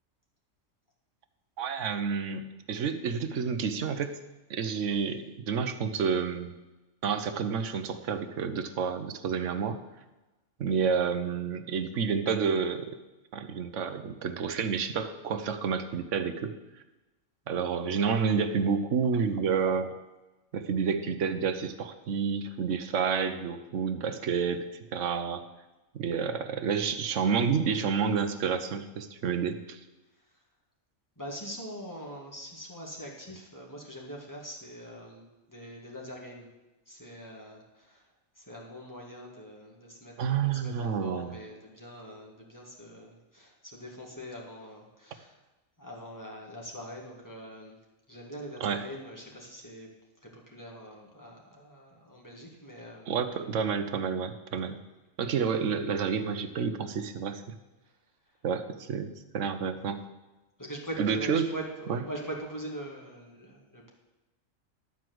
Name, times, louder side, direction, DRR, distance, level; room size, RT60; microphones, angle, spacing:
voice 1, 1.6-4.1 4.5-6.5 7.0-9.8 10.6-13.0 13.3-16.5 17.5-19.9 20.5-25.4 25.9-29.8 40.2-41.3 48.6-48.9 53.1-54.8 55.2-57.6 58.4-60.0 61.0-61.5 61.9-62.0, right 6 dB, 70° right, 9 dB, 1.1 m, -29 dB
voice 2, 31.2-36.5 36.9-38.1 38.4-45.4 45.8-47.8 48.1-49.9 50.2-53.1 53.3-53.5 60.6-63.9, right 1 dB, 15° left, -2 dB, 2.0 m, -43 dB
12.0 x 4.7 x 7.8 m, 1.1 s
omnidirectional pair, 1.3 m